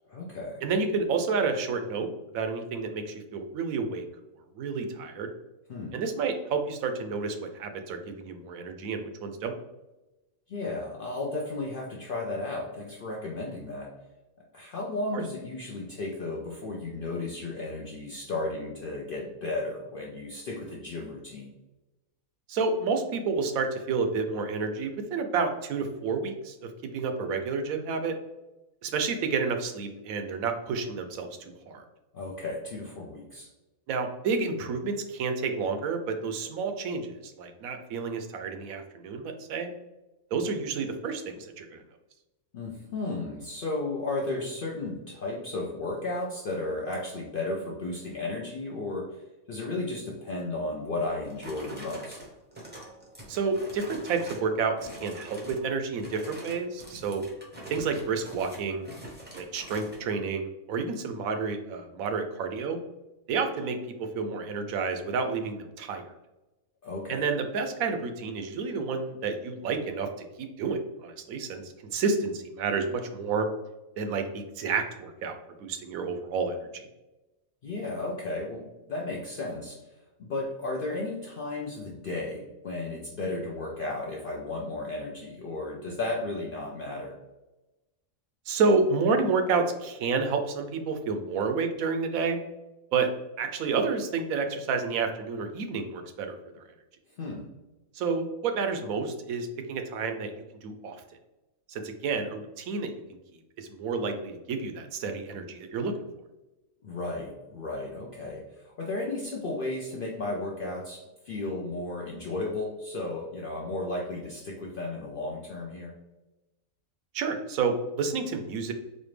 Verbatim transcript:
And then you can also add a short note about anything that makes you feel really awake or really tired. And this might help you start to notice what habits are giving you more energy and which ones don't. Of long course. does it usually take, though, before you notice your energy starting to get better when you stick with the gym routine? So, most people will start to feel a bit more energy within about two to four weeks of keeping up a regular gym habit, especially if they get enough sleep and they're not pushing themselves too hard. Now, big improvements can take longer, but those small changes, like not feeling as tired in the afternoon, let's say, those are usually the first things that you're going to notice. So, different types of workouts can help with energy in different ways. So, things like brisk walking, like strength training, or even some moderate uh, moderate cardio, they often make people feel more energized without leaving them tired. And then the best kind of routine is usually the one that you like enough to keep doing, honestly, since consistency matters much more than like the exact workout for boosting your overall energy. So, morning workouts can help some people feel more awake during the day, but actually, others think that exercise in the afternoon or evening works better for their energy. So, what matters most is picking a time that you can do often, since again, a routine that you can keep is more likely to give you that steady energy that you're looking for. Sure. So, listening to music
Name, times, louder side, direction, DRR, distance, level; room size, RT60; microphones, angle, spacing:
voice 1, 0.1-0.6 5.7-6.0 10.5-13.9 14.4-21.5 32.1-33.5 42.5-49.2 49.5-52.2 66.8-67.2 77.6-79.8 80.2-87.2 97.2-97.5 106.8-115.9, left 2 dB, 65° left, -1 dB, 0.5 m, -34 dB
voice 2, 0.6-2.1 2.3-4.0 4.6-5.3 5.9-9.5 15.1-15.2 22.5-28.1 28.8-31.8 33.9-39.7 40.3-41.8 53.3-57.2 57.7-58.9 59.3-62.8 63.3-66.0 67.1-70.1 70.4-73.5 74.0-76.8 88.5-92.4 92.9-93.1 93.4-96.4 97.9-100.3 100.6-101.0 101.7-103.2 103.6-105.9 117.1-118.7, right 4 dB, 80° right, 7 dB, 1.0 m, -30 dB
sound 1, 51.0-54.5 54.8-55.6 55.9-60.0, right 1 dB, 10° right, 0.6 m, -45 dB
4.2 x 2.5 x 3.2 m, 1.0 s
omnidirectional pair, 1.5 m